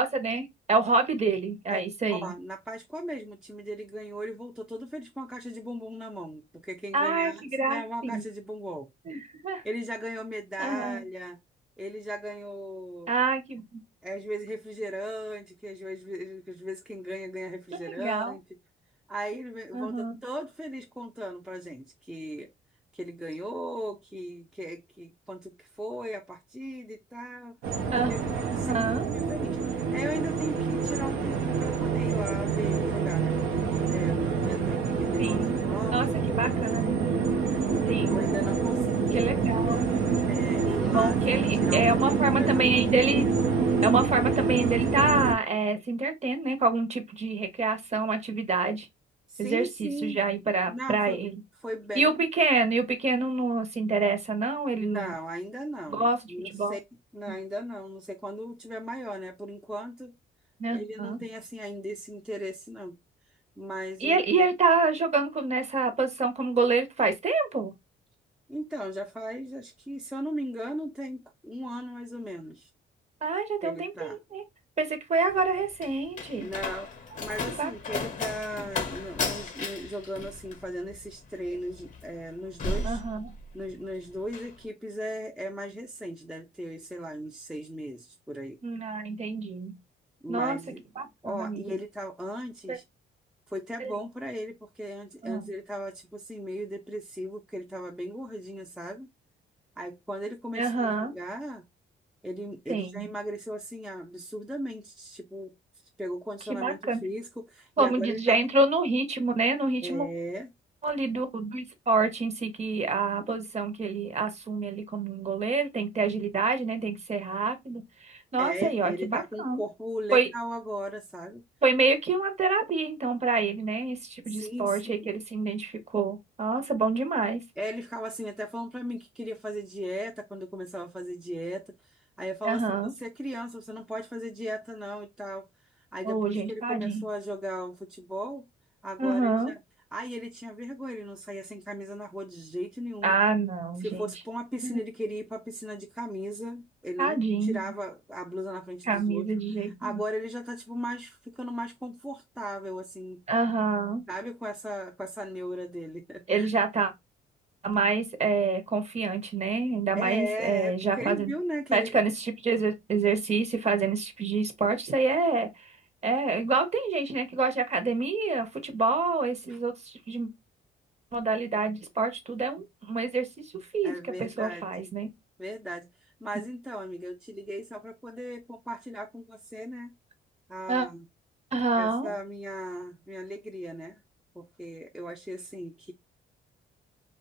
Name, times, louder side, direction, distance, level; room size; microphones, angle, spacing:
voice 1, 0.0-2.3 6.9-8.2 9.1-9.6 10.6-11.0 13.1-13.8 17.9-18.3 19.7-20.2 27.9-28.1 28.7-29.1 35.2-35.6 35.9-37.1 37.9-38.2 39.1-39.8 40.9-43.3 43.8-48.9 49.4-51.3 51.9-55.1 55.9-56.2 56.5-56.8 57.3-57.4 60.6-61.2 64.0-67.7 73.2-74.4 74.8-76.5 77.6-77.7 82.8-83.3 88.6-89.8 90.3-90.6 91.0-91.6 92.7-92.8 93.8-93.9 95.2-95.5 100.5-101.1 102.7-103.1 106.5-107.0 107.8-110.1 110.8-119.6 120.1-120.3 121.6-127.4 132.4-132.9 136.0-137.0 139.0-139.5 143.0-144.0 144.6-144.7 147.0-147.6 148.9-150.0 153.3-154.0 156.3-156.9 157.6-161.3 161.7-165.7 166.0-170.3 171.1-173.3 173.5-175.1 180.7-180.9 181.5-182.1, right 4 dB, 35° right, 0.7 m, -27 dB
voice 2, 2.1-8.9 9.6-11.4 11.8-13.1 14.0-18.4 19.1-22.5 22.9-27.5 28.0-28.8 29.1-33.4 33.9-36.5 38.1-39.3 40.3-42.9 49.3-50.2 50.7-51.3 51.6-52.1 54.8-56.8 57.1-60.1 60.7-63.0 63.6-64.2 68.5-72.7 73.6-74.2 76.4-76.9 77.2-83.0 83.5-88.6 90.2-90.8 91.2-92.8 93.5-99.1 99.8-101.6 102.2-105.5 106.0-108.4 109.8-110.5 118.4-121.4 124.3-125.1 127.6-135.5 135.9-138.4 138.8-139.6 139.9-143.2 143.8-149.2 149.6-153.2 154.1-156.5 160.0-162.0 169.5-169.6 173.8-174.9 175.4-179.9 180.5-181.0 181.8-184.0 184.4-185.9, equal, 5° right, 0.4 m, -37 dB
sound 1, 27.6-45.3, right 5 dB, 90° right, 0.6 m, -26 dB
Slam, 75.3-83.8 84.1-84.5, left 3 dB, 40° left, 0.6 m, -35 dB
2.4 x 2.2 x 2.8 m
cardioid pair, 90°, 20 cm